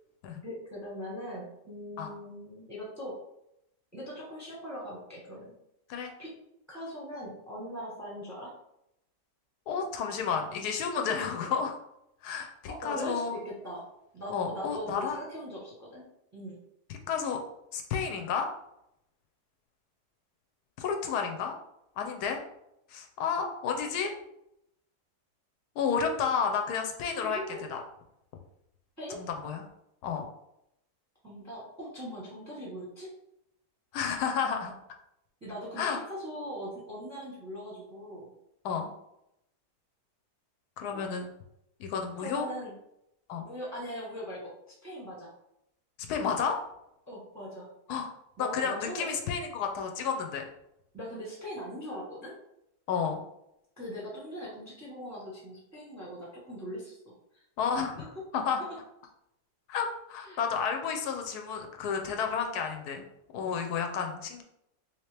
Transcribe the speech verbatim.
그, 그러면은, 어, 음, 이것도, 이것도 조금 쉬운 걸로 가볼게, 그러면. 그래? 피카소는 어느 나라 사람인 줄 알아? 어, 잠시만. 이게 쉬운 문제라고? 어, 어려울 수도 피카소, 있겠다. 나, 어, 어, 나도 나라? 생각해본 적 없었거든? 음. 피카소, 스페인인가? 포르투갈인가? 아닌데? 아, 어디지? 오, 어렵다. 나 그냥 스페인으로 할게, 대답. 스페인? 정답 뭐야? 어. 정답, 어, 잠깐만, 정답이 뭐였지? 나도 근데 피카소 어디, 어느 나라인지 몰라가지고. 어. 그러면은, 이거는 무효? 그러면은, 어. 무효, 아니, 아니, 무효 말고, 스페인 맞아. 스페인 맞아? 어, 맞아. 나 나, 그냥 나 느낌이 처음에, 스페인인 것 같아서 찍었는데. 나 근데 스페인 아닌 줄 알았거든? 어. 근데 내가 좀 전에 검색해보고 나서 지금 스페인 말고 나 조금 놀랬었어. 어. 나도 알고 있어서 질문, 그 대답을 한 게 아닌데. 어, 이거 약간 신,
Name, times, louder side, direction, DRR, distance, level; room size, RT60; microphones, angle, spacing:
voice 1, 0.4-3.2 3.9-5.5 6.2-6.3 6.7-8.5 12.7-13.9 14.1-16.0 16.3-16.6 27.2-27.6 29.0-29.2 31.2-33.1 35.4-38.3 40.9-41.1 42.2-42.8 43.4-45.3 47.1-47.7 48.4-49.1 50.9-52.4 53.8-57.4 58.0-58.1 60.2-60.4, equal, 15° right, -5 dB, 0.7 m, -40 dB
voice 2, 9.7-11.7 12.2-13.4 14.3-15.2 17.1-17.4 17.7-18.5 20.8-21.5 22.0-22.4 22.9-24.1 25.8-27.4 27.7-27.8 29.1-29.7 30.0-30.2 33.9-34.7 35.8-36.0 38.6-38.9 40.8-41.3 41.8-42.5 43.3-43.5 46.1-46.6 47.9-48.1 48.4-50.4 52.9-53.2 57.6-58.6 59.7-63.0 63.3-64.4, left 6 dB, 80° left, 4 dB, 1.1 m, -31 dB
3.5 x 2.9 x 3.2 m, 0.81 s
omnidirectional pair, 1.7 m